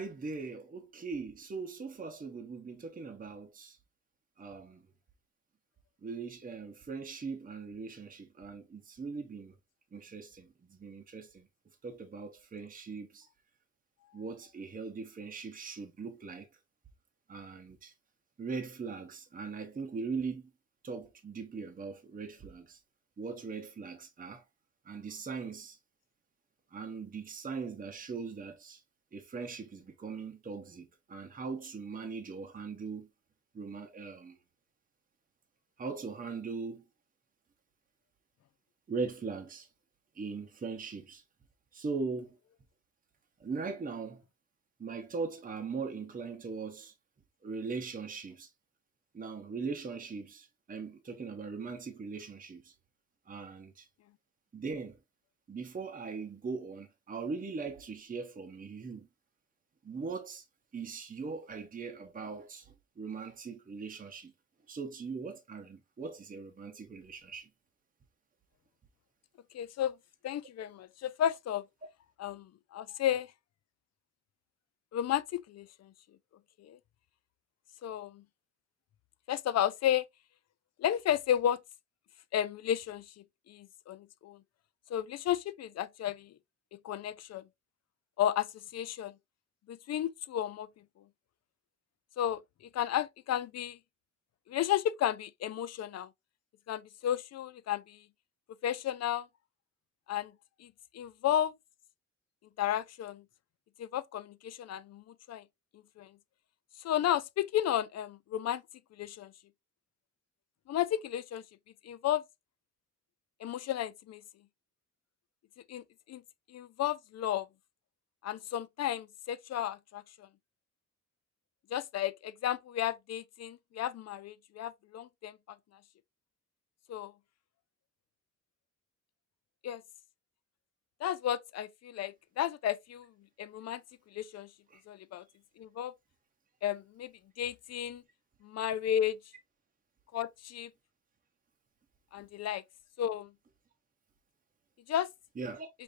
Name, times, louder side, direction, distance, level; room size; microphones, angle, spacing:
voice 1, 0.0-3.8 4.4-4.8 6.0-9.5 9.9-11.5 11.8-13.3 14.1-16.5 17.3-17.9 18.4-20.4 20.8-22.8 23.2-24.4 24.8-25.8 26.7-28.8 29.1-33.1 33.5-34.4 35.8-36.8 38.9-39.7 40.1-41.2 41.7-42.4 43.4-44.2 44.8-46.9 47.4-48.5 49.1-52.7 53.3-53.9 54.5-55.0 55.5-59.1 59.8-60.4 60.7-64.3 64.7-67.5 134.7-134.8 145.4-145.7, right 4 dB, 30° right, 0.8 m, -40 dB
voice 2, 69.5-69.9 70.2-71.6 72.2-73.3 74.9-75.9 76.6-76.8 77.8-78.2 79.3-80.1 80.8-81.6 82.3-84.4 84.9-86.3 86.8-87.4 88.2-88.5 88.7-89.1 89.7-90.7 92.2-92.4 92.7-93.8 94.5-96.1 96.7-98.0 98.6-99.3 100.1-100.3 100.6-101.5 102.6-103.2 103.8-105.4 106.0-106.1 106.8-108.6 109.0-109.3 110.7-111.4 111.8-112.2 113.4-114.2 115.7-115.8 116.1-116.2 116.5-117.5 118.2-120.3 121.7-125.4 126.9-127.1 129.6-129.8 131.0-133.1 133.4-133.8 134.1-134.5 134.9-135.2 135.6-135.9 136.6-138.0 138.4-139.2 140.1-140.7 142.1-142.6 143.0-143.3 144.9-145.1, left 11 dB, 60° left, 0.5 m, -33 dB
5.1 x 3.2 x 2.6 m
cardioid pair, 125°, 30 cm